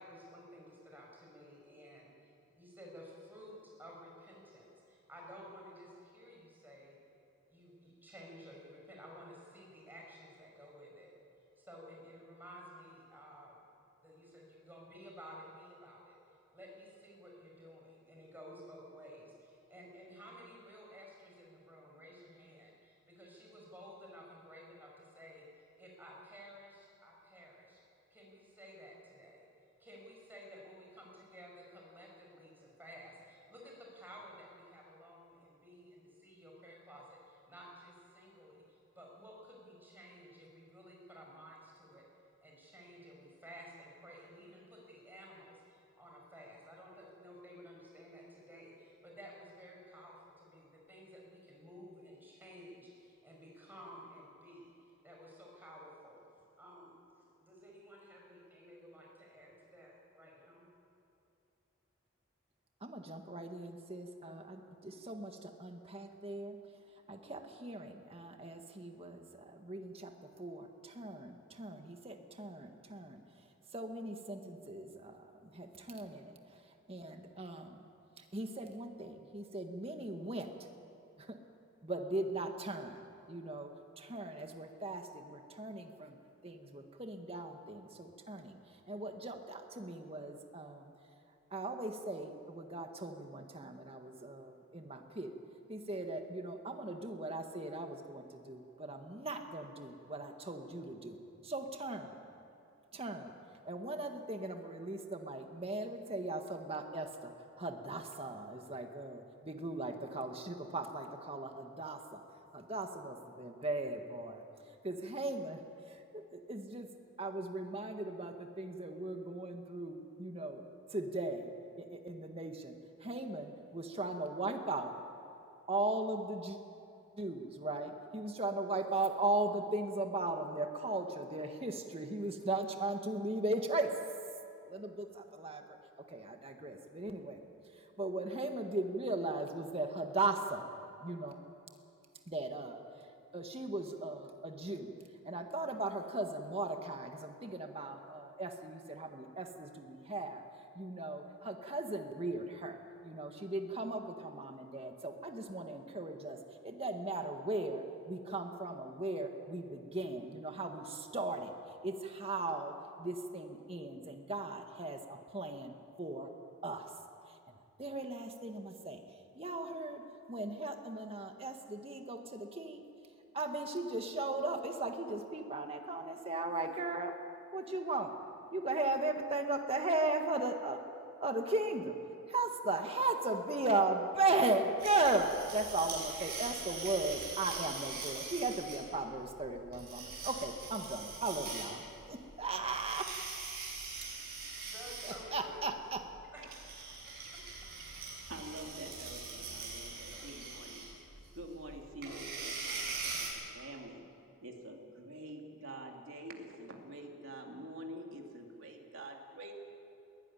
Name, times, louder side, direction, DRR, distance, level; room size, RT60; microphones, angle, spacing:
voice 1, 0.0-7.0 7.5-11.1 11.6-13.6 14.0-27.8 28.1-29.4 29.8-38.6 38.9-42.0 42.4-56.2 56.6-56.9 57.2-60.7 194.6-195.5 196.3-196.4 200.1-200.3, equal, 10° right, -2 dB, 5.7 m, -54 dB
voice 2, 62.8-66.6 67.1-73.2 73.7-77.8 78.2-80.5 81.2-81.4 81.8-83.0 83.3-86.2 86.4-90.9 91.5-95.3 95.7-102.2 102.9-103.3 103.6-112.2 112.5-114.4 114.8-115.6 115.9-116.9 117.2-120.6 120.9-124.9 125.7-126.6 127.2-134.0 134.6-135.8 136.1-137.4 137.7-140.6 141.0-141.4 142.3-142.8 143.3-144.9 145.2-150.4 150.7-161.5 161.8-166.3 166.6-166.9 167.3-167.5 167.8-169.0 169.3-170.0 170.3-172.9 173.3-177.1 177.5-178.1 178.5-180.8 181.2-181.9 182.3-191.8 192.1-193.1 195.0-196.1, right 2 dB, 30° right, 5 dB, 1.6 m, -37 dB
sound 1, 184.8-203.3, right 4 dB, 50° right, 7.5 m, -43 dB
voice 3, 197.8-200.9 201.3-204.0 204.4-209.5, right 1 dB, 75° right, 2 dB, 2.7 m, -47 dB
21.0 x 16.0 x 9.9 m, 2.7 s
head